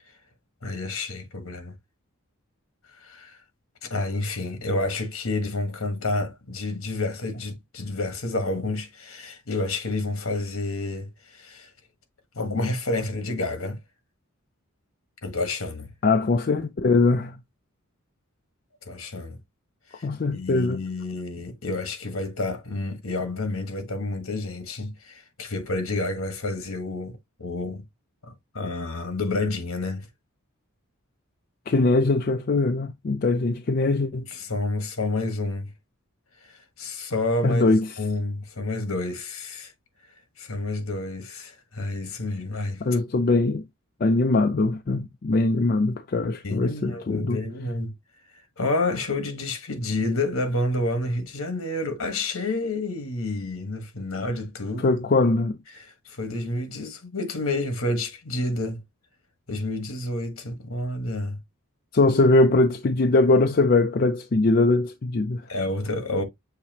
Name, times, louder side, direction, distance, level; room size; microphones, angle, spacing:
voice 1, 0.6-1.7 3.0-3.4 3.8-11.7 12.3-13.8 15.2-15.9 18.8-19.4 19.9-27.8 28.2-30.1 34.3-35.7 36.4-39.7 40.4-42.8 46.4-47.9 48.6-55.0 55.7-58.8 59.5-61.4 65.5-66.2, left 2 dB, 65° left, 1.4 m, -29 dB
voice 2, 16.0-17.4 20.0-20.8 31.7-34.3 37.4-37.9 42.8-43.6 44.0-47.4 54.8-55.6 61.9-65.4, left 2 dB, 40° left, 0.4 m, -21 dB
6.7 x 2.8 x 2.8 m
head